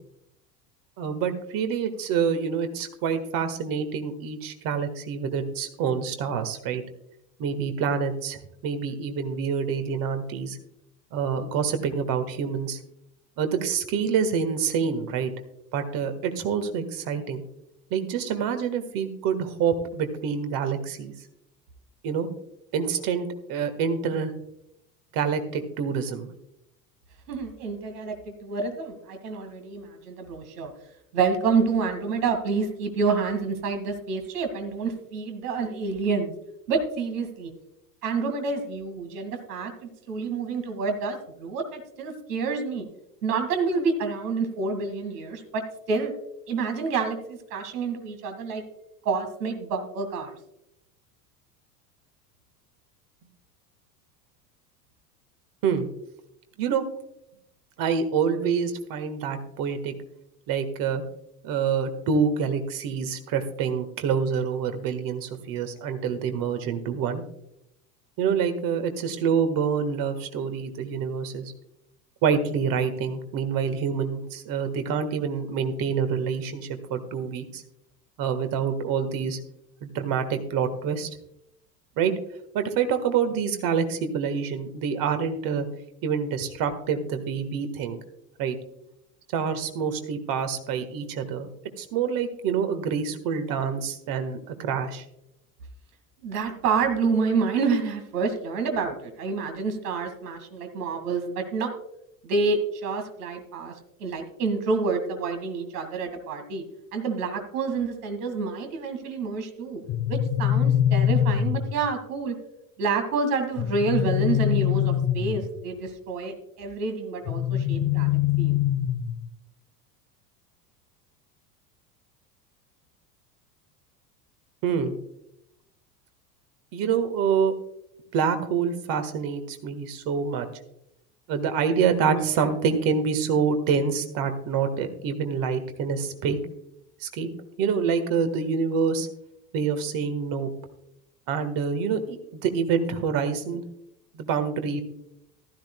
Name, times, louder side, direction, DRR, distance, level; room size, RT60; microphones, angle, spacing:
voice 1, 1.0-6.8 7.4-10.6 11.1-12.8 13.4-15.3 15.7-17.4 17.9-21.1 22.0-22.3 22.7-24.3 25.1-26.3 55.6-55.9 56.6-56.8 57.8-59.9 60.5-61.0 61.4-67.2 68.2-71.5 72.2-77.6 78.2-79.4 79.8-81.1 82.0-82.1 82.5-85.6 86.0-88.0 88.4-88.6 89.3-91.5 91.8-95.0 124.6-124.9 126.7-127.5 128.1-130.5 131.3-136.4 137.0-137.3 137.6-139.1 139.5-140.5 141.3-143.6 144.1-144.8, right 6 dB, 45° right, 9 dB, 1.6 m, -26 dB
voice 2, 27.3-30.7 31.1-36.3 36.7-37.5 38.0-42.8 43.2-45.6 45.9-46.1 46.5-48.6 49.0-50.4 96.2-101.7 102.2-103.7 104.0-106.6 106.9-109.8 110.1-112.4 112.8-118.6, right 4 dB, 65° right, 6 dB, 2.2 m, -28 dB
sound 1, 109.9-111.9 113.6-115.6 117.3-119.3, left 11 dB, 30° left, 0.7 m, -24 dB
15.0 x 13.0 x 2.3 m, 0.79 s
figure-of-eight pair, 85°, 49 cm